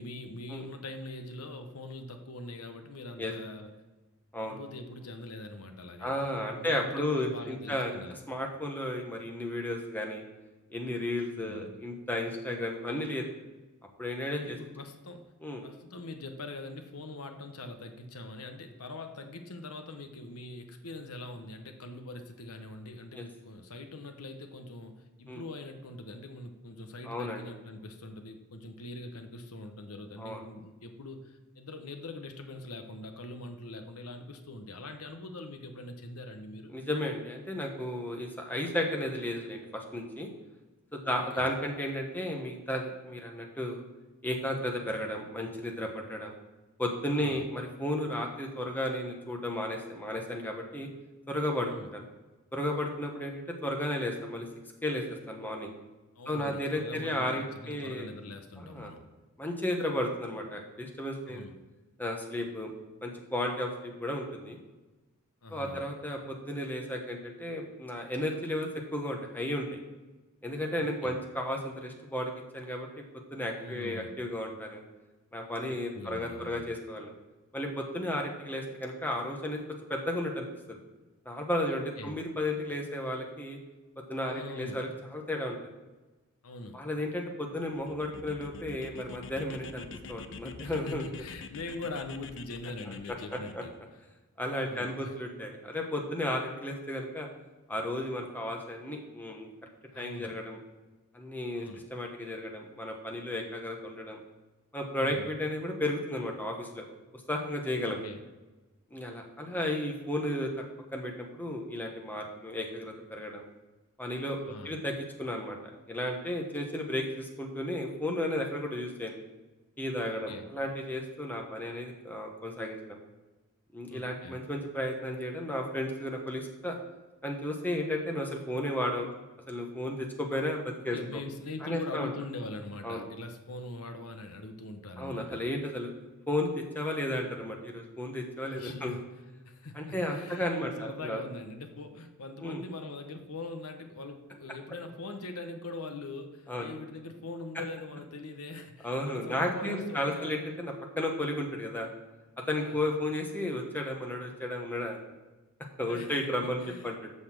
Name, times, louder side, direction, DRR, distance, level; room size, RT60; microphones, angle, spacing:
voice 1, 0.0-3.7 4.4-8.1 11.4-11.8 14.3-15.3 15.6-36.7 41.1-41.5 47.1-47.4 51.7-51.9 56.2-59.0 61.3-61.5 65.4-65.8 70.8-71.1 73.6-74.2 75.7-76.6 82.0-82.2 84.3-84.8 86.4-86.8 90.6-93.7 94.6-95.2 99.9-100.4 101.5-101.9 104.9-105.3 108.0-108.2 114.5-114.9 120.0-120.5 123.9-124.4 130.9-135.4 138.5-139.0 139.4-150.3 152.5-152.8 155.9-156.9, left 2 dB, 85° left, 7 dB, 1.0 m, -43 dB
voice 2, 6.0-8.0 8.3-10.2 10.7-13.2 14.0-14.6 15.4-15.6 23.1-23.2 25.3-25.4 27.0-27.4 30.2-30.4 36.7-40.3 40.9-43.8 44.2-46.3 46.8-50.9 51.3-52.0 52.5-54.5 54.8-55.7 56.3-58.1 58.6-58.9 59.4-61.5 62.0-62.7 63.0-64.6 65.5-69.7 70.4-72.9 73.3-74.8 75.3-77.1 77.5-79.6 79.9-80.8 81.2-83.6 84.0-85.6 86.7-91.0 93.5-93.6 94.4-97.3 97.7-99.5 100.0-100.6 101.1-104.2 104.7-106.8 107.3-108.0 108.9-110.6 110.9-113.4 114.0-115.6 115.9-119.2 119.8-123.0 123.7-126.8 127.2-129.1 129.5-131.2 131.6-132.1 132.8-133.0 135.0-135.9 136.3-139.0 139.7-141.2 142.4-142.6 146.5-146.7 147.5-147.6 148.8-151.9 152.5-155.0 155.8-157.1, left 1 dB, 10° left, 1 dB, 1.1 m, -33 dB
sound 1, 87.6-93.7, left 4 dB, 60° left, 0.6 m, -46 dB
11.5 x 4.2 x 7.4 m, 1.2 s
head